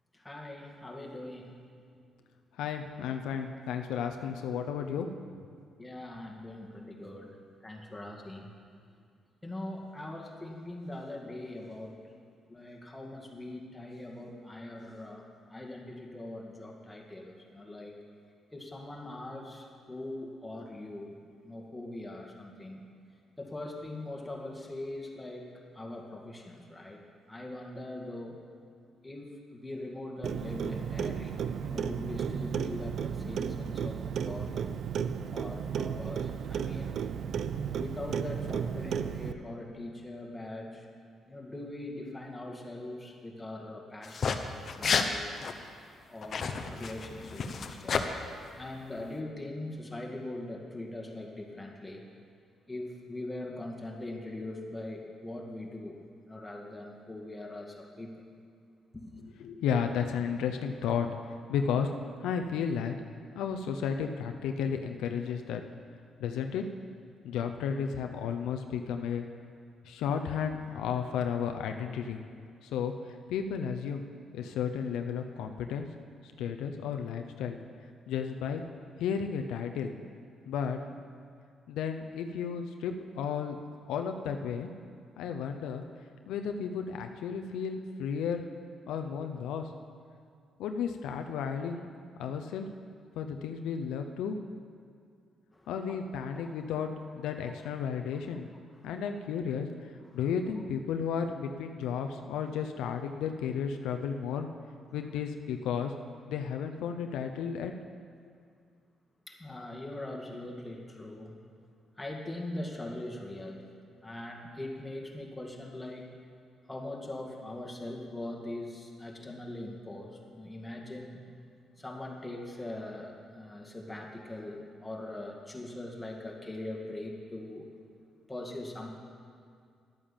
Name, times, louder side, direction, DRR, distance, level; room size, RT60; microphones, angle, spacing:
voice 1, 0.1-1.6 5.8-7.4 7.6-8.5 9.4-12.0 12.5-18.0 18.5-21.2 21.4-22.8 23.4-27.0 27.3-28.4 29.0-31.4 31.7-34.6 35.3-37.0 37.8-40.9 41.3-45.4 46.1-48.1 48.6-52.1 52.7-56.0 56.2-58.1 58.9-59.2 95.5-96.0 96.5-96.6 98.7-98.9 100.0-100.2 109.3-111.3 112.0-113.6 114.0-116.1 116.7-121.2 121.8-127.7 128.3-128.9, left 1 dB, 10° left, -1 dB, 2.0 m, -41 dB
voice 2, 2.6-5.1 5.4-5.5 59.4-61.1 61.5-61.9 62.2-62.9 63.3-65.6 66.2-66.6 67.2-69.3 69.8-72.2 72.6-72.9 73.3-74.0 74.3-75.9 76.4-77.6 78.1-78.6 79.0-79.9 80.5-81.0 81.7-83.6 83.9-84.7 85.2-85.8 86.3-88.4 88.9-89.7 90.6-91.9 92.2-92.7 93.2-94.4 95.7-98.5 98.8-104.5 104.9-105.9 106.3-107.7, left 7 dB, 90° left, 5 dB, 0.7 m, -33 dB
Clock, 30.2-39.3, right 7 dB, 65° right, 0.5 m, -34 dB
sound 1, 44.0-44.4 44.7-45.1 45.4-45.5 46.2-48.1, left 5 dB, 50° left, 0.8 m, -31 dB
11.0 x 8.7 x 7.3 m, 2.2 s
cardioid pair, 90°, 0 cm